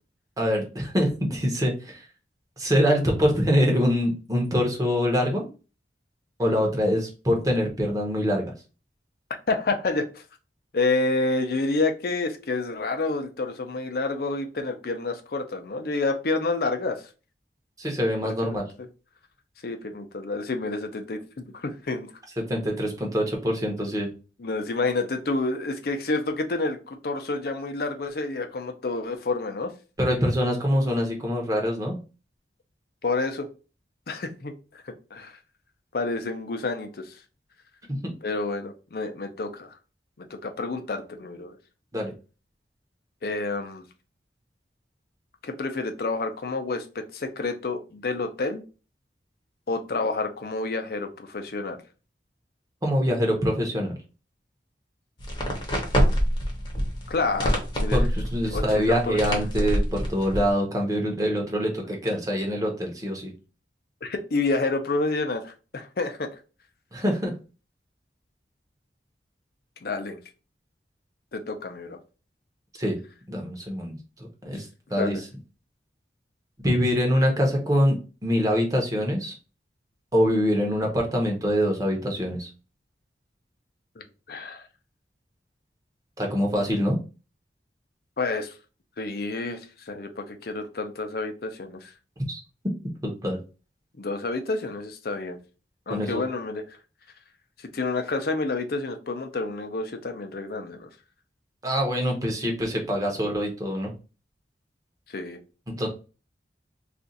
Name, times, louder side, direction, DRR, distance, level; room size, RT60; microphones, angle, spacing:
voice 1, 0.4-2.0 2.6-5.5 6.4-8.5 17.8-18.6 22.5-24.1 30.0-32.0 37.9-38.1 41.9-42.1 52.8-54.0 57.9-63.3 66.9-67.3 72.8-73.0 73.3-74.0 74.4-75.1 76.6-79.3 80.1-82.5 86.2-87.0 92.3-92.4 93.0-93.4 95.9-96.2 101.6-103.9 105.8-105.9, equal, 20° right, 0 dB, 0.8 m, -24 dB
voice 2, 9.5-10.2 10.7-17.0 18.2-18.9 19.6-22.1 24.4-29.7 33.0-33.5 34.1-34.8 35.1-35.4 35.9-37.2 38.2-39.8 40.2-41.5 43.2-43.8 45.4-48.6 49.7-51.8 57.1-58.0 58.5-59.3 64.0-66.3 69.8-70.2 71.3-72.0 74.9-75.2 84.3-84.6 88.2-88.5 89.0-89.6 89.9-91.9 94.0-95.4 95.9-96.6 97.6-100.9 102.9-103.0 105.1-105.4, left 3 dB, 55° left, 6 dB, 0.5 m, -29 dB
sound 1, 55.2-60.5, equal, 25° left, 0.8 m, -26 dB
2.5 x 2.4 x 3.9 m, 0.33 s
head